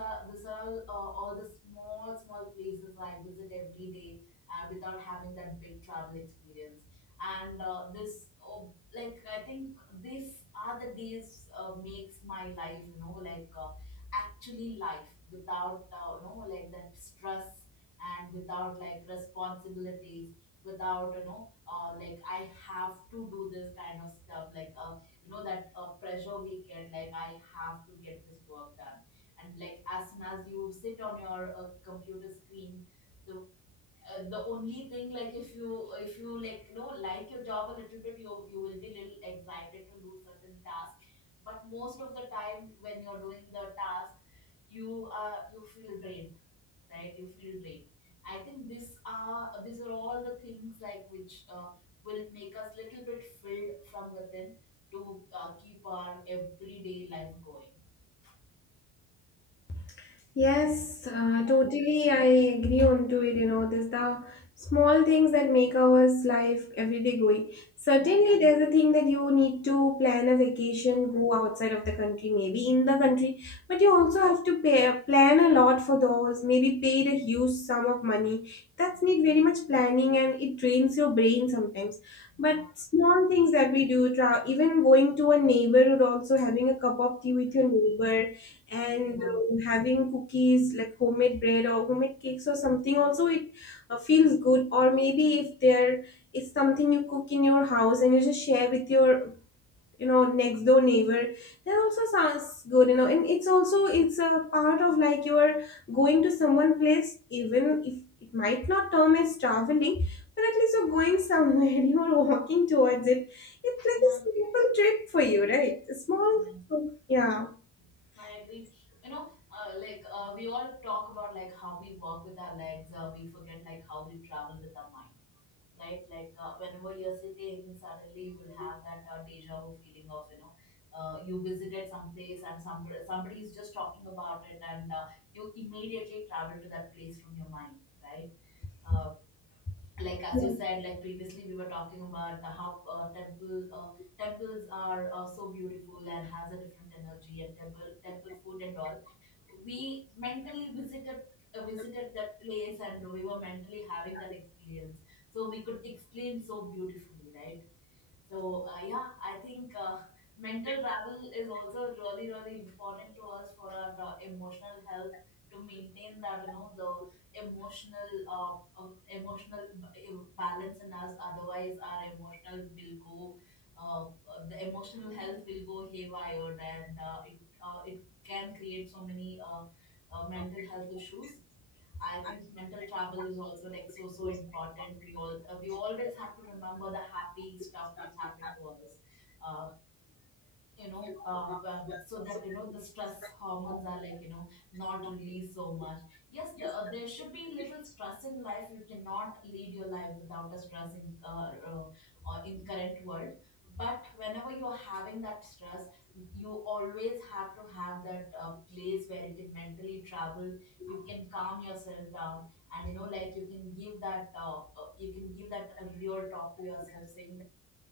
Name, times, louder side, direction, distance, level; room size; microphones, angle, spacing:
voice 1, 0.0-4.2 4.5-6.8 7.2-17.5 18.0-20.3 20.6-29.0 29.4-32.8 33.3-33.5 34.0-41.1 41.4-44.4 44.7-46.3 46.9-47.8 48.2-51.7 52.0-54.6 54.9-57.7 58.2-58.3 61.3-61.6 67.9-68.2 74.0-74.1 78.9-79.2 82.3-82.7 88.9-89.4 113.8-114.3 116.3-116.6 118.1-125.1 125.7-139.2 140.0-157.7 158.3-165.2 165.5-178.0 178.2-179.7 180.1-181.4 182.0-189.7 190.8-203.4 203.8-217.4, left 2 dB, 55° left, 2.9 m, -41 dB
voice 2, 60.4-64.4 64.7-99.3 100.0-108.0 108.3-117.5 140.3-140.6 184.2-184.3 188.0-188.1 188.4-188.5 191.5-191.6, left 3 dB, 25° left, 1.0 m, -25 dB
4.9 x 3.4 x 2.9 m
hypercardioid pair, 45°, 41 cm